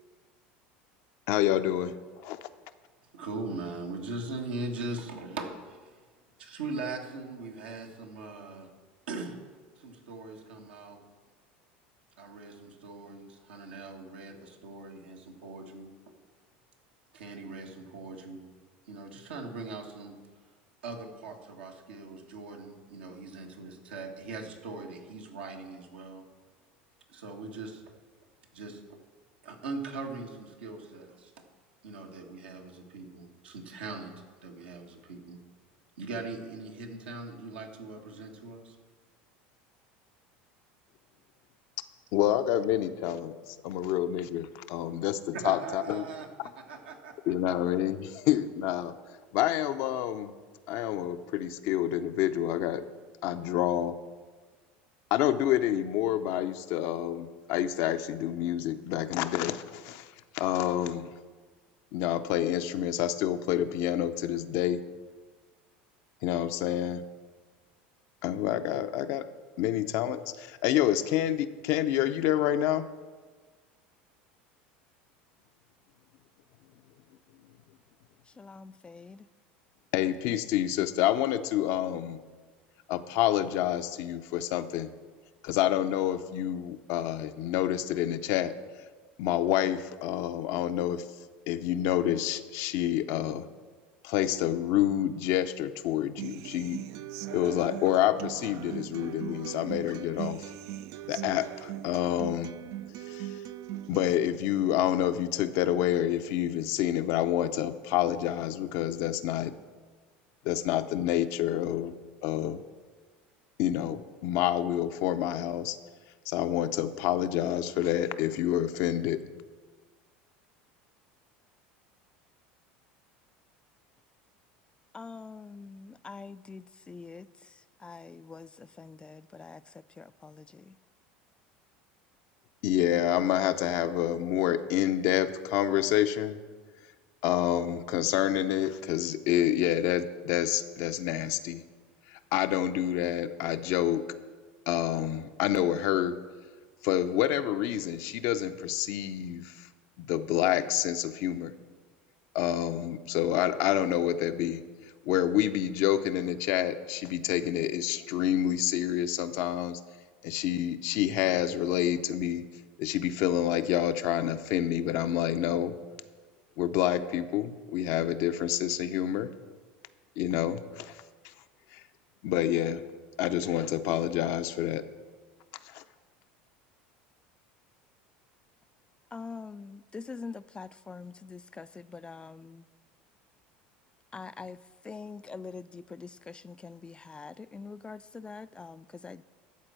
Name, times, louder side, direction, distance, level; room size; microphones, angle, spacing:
voice 1, 1.3-1.9 2.2-2.5 42.1-46.0 47.3-48.9 49.3-50.3 50.7-52.8 53.2-54.0 55.1-60.1 60.3-61.1 61.9-64.8 66.2-67.0 68.2-69.3 69.6-72.8 79.9-82.2 82.9-84.9 85.4-88.5 89.2-91.0 91.5-93.5 94.0-96.8 97.3-100.4 101.1-102.5 103.1-103.3 103.9-109.5 110.4-112.0 112.2-112.6 113.6-115.8 116.3-119.2 132.6-136.4 137.2-141.6 142.1-144.0 144.7-146.2 146.8-149.7 150.0-151.5 152.3-154.6 155.1-159.8 160.2-162.4 162.8-165.7 166.6-169.3 170.2-171.0 171.7-171.8 172.2-172.8 173.2-174.8 175.7-175.8, left 12 dB, 65° left, 0.6 m, -28 dB
voice 2, 3.1-6.0 6.4-8.7 9.1-9.4 9.8-11.0 12.2-15.9 17.1-18.4 18.9-20.1 20.8-26.2 27.1-27.9 28.5-29.0 29.4-31.3 31.8-34.1 34.4-35.4 36.0-38.8 45.3-47.6, right 3 dB, 85° right, 1.5 m, -40 dB
voice 3, 78.3-79.3 124.9-130.8 179.1-182.7 184.1-189.2, left 4 dB, 20° left, 0.3 m, -45 dB
Human voice / Acoustic guitar, 96.2-104.2, right 13 dB, 60° right, 0.4 m, -40 dB
12.5 x 4.4 x 7.5 m
hypercardioid pair, 85°, 5 cm